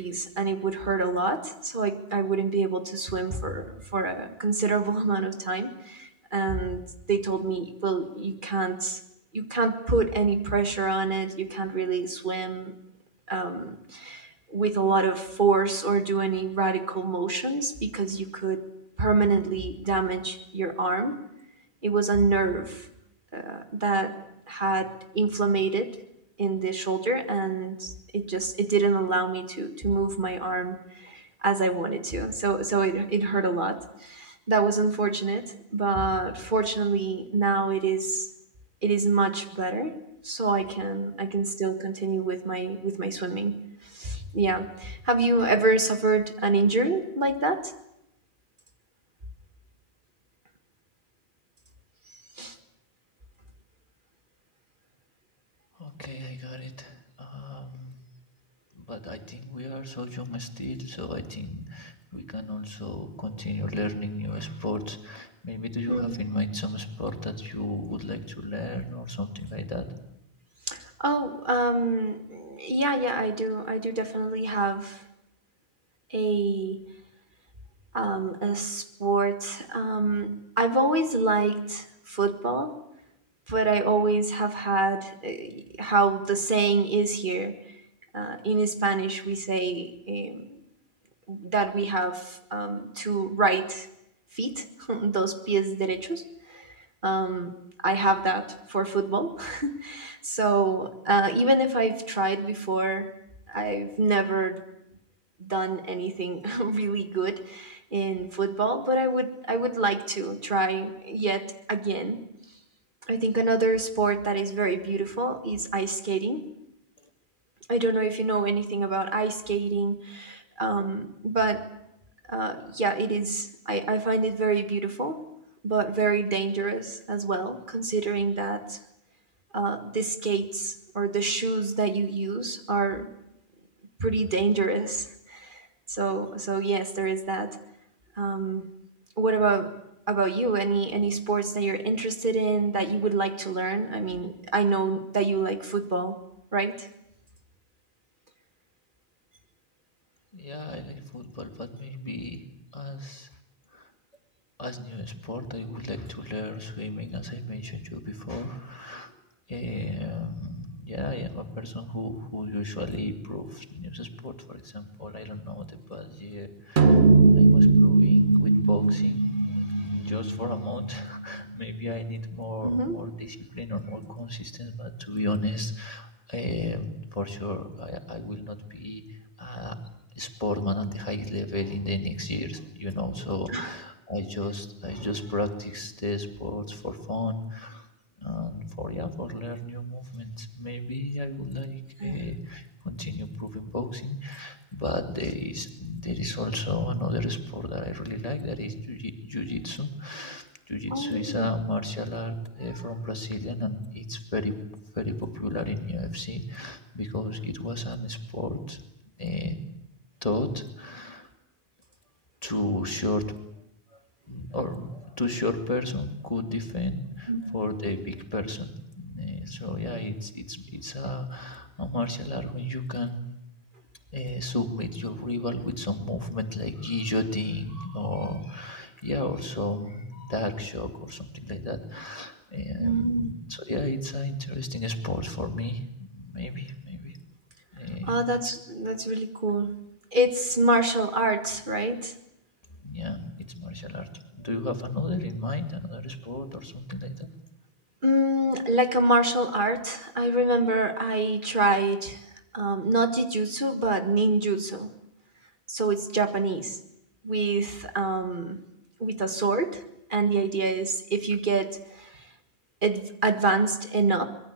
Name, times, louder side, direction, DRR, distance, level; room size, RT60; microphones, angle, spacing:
voice 1, 0.0-6.8 7.1-9.0 9.3-12.7 13.3-18.7 19.0-21.2 21.8-22.9 23.3-25.9 26.4-38.3 38.8-40.0 40.2-47.7 52.1-52.6 65.9-66.1 70.7-75.0 76.1-76.9 77.9-82.7 83.5-87.8 88.1-90.6 91.3-93.9 94.3-97.5 97.8-103.1 103.5-104.6 105.4-112.2 113.1-116.4 117.7-121.7 122.3-125.2 125.6-128.8 129.5-133.1 134.0-135.6 135.9-137.6 138.2-138.6 139.2-139.7 140.1-146.2 146.5-146.9 172.6-173.0 183.5-183.7 192.0-192.1 200.9-201.5 217.3-217.7 232.8-233.3 238.1-239.8 240.1-242.1 248.0-252.3 252.5-254.9 255.7-256.8 257.2-258.6 259.0-259.8 260.1-262.3 262.8-264.2, right 3 dB, 50° right, 7 dB, 2.0 m, -26 dB
voice 2, 55.8-58.0 58.7-69.9 150.3-152.5 152.7-153.3 153.7-153.9 154.6-159.1 159.5-167.1 167.3-179.8 180.2-187.9 188.2-204.5 204.9-208.8 209.2-209.6 210.2-211.3 212.4-213.3 214.3-223.2 224.1-237.2 237.7-238.2 242.8-247.3, left 2 dB, 35° left, 5 dB, 2.3 m, -33 dB
sound 1, 166.8-171.4, right 3 dB, 75° right, 1.5 m, -19 dB
24.5 x 21.5 x 8.2 m, 0.83 s
omnidirectional pair, 1.1 m